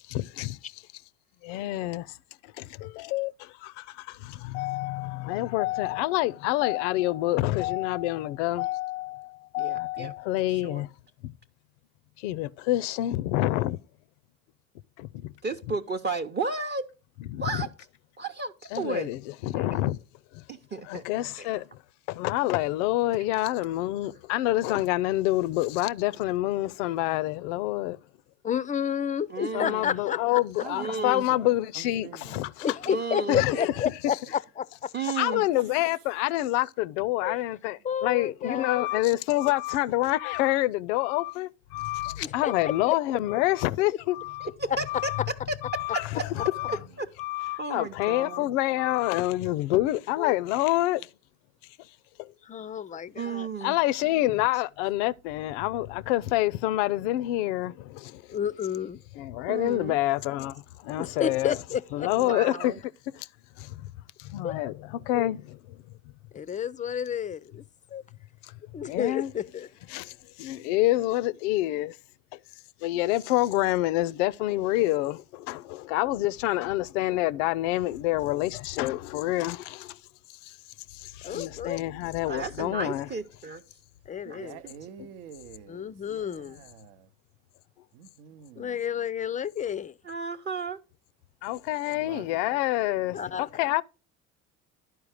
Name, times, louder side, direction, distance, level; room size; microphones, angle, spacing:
voice 1, 0.1-0.7 1.4-2.2 2.4-10.9 11.2-11.3 12.2-13.8 15.0-15.3 17.2-17.7 18.7-20.0 20.3-20.4 20.8-21.7 22.1-28.0 29.5-32.7 33.3-33.7 35.0-44.5 44.9-45.3 45.6-46.8 47.2-51.1 51.8-51.9 52.2-52.3 53.6-58.4 59.2-61.6 61.9-62.7 63.1-63.3 63.6-63.9 64.2-65.8 68.4-69.3 69.9-72.0 72.3-72.4 72.8-80.0 80.3-80.6 80.9-83.1 85.0-85.1 91.4-93.8, left 16 dB, 70° left, 0.5 m, -27 dB
voice 2, 9.6-10.1 10.5-10.8 15.4-16.9 17.4-17.7 18.2-19.2 20.5-21.0 21.4-21.5 29.3-29.9 30.8-31.2 32.9-33.4 34.9-35.4 44.4-44.5 44.8-44.9 46.7-47.1 47.4-48.4 53.2-53.8 59.5-60.0 62.1-62.8 82.3-83.6 84.3-84.7 90.0-90.8, right 4 dB, 30° right, 0.6 m, -33 dB
voice 3, 28.4-30.4 32.6-34.9 37.2-37.4 37.8-38.9 42.1-42.9 50.2-50.3 52.4-53.5 58.3-59.0 61.0-62.1 64.4-64.7 65.1-65.3 66.3-67.6 67.9-68.0 68.7-69.7 81.2-81.8 84.1-84.6 85.7-86.6 88.6-90.0 93.1-93.7, left 8 dB, 20° left, 0.4 m, -31 dB
voice 4, 30.6-32.5 32.8-32.9 33.5-33.6 84.3-87.1 87.9-88.8 91.9-92.6, right 10 dB, 70° right, 0.8 m, -46 dB
11.0 x 4.6 x 4.9 m
hypercardioid pair, 70°, 38 cm